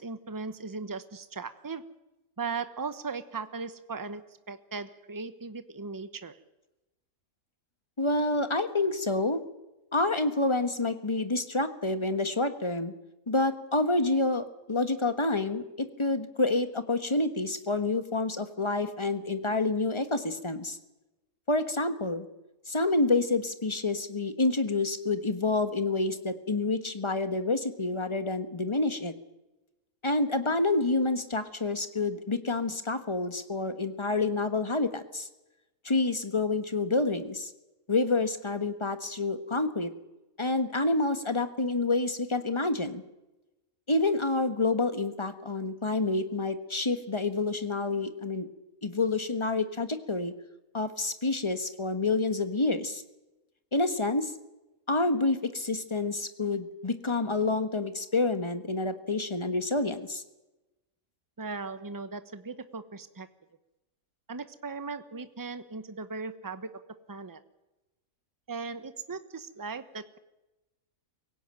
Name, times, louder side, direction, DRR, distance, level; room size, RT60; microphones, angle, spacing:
voice 1, 0.0-1.8 2.4-6.4 61.4-63.3 64.3-66.8 67.1-67.4 68.5-70.2, right 4 dB, 15° right, 12 dB, 0.9 m, -38 dB
voice 2, 8.0-9.4 9.9-12.9 13.3-20.8 21.5-22.3 22.7-29.1 30.0-35.3 35.8-37.5 37.9-39.9 40.4-43.0 43.9-48.5 48.8-50.3 50.7-53.0 53.7-54.3 54.9-60.2, left 2 dB, 20° left, 9 dB, 1.3 m, -28 dB
24.0 x 16.5 x 9.0 m, 1.0 s
omnidirectional pair, 1.5 m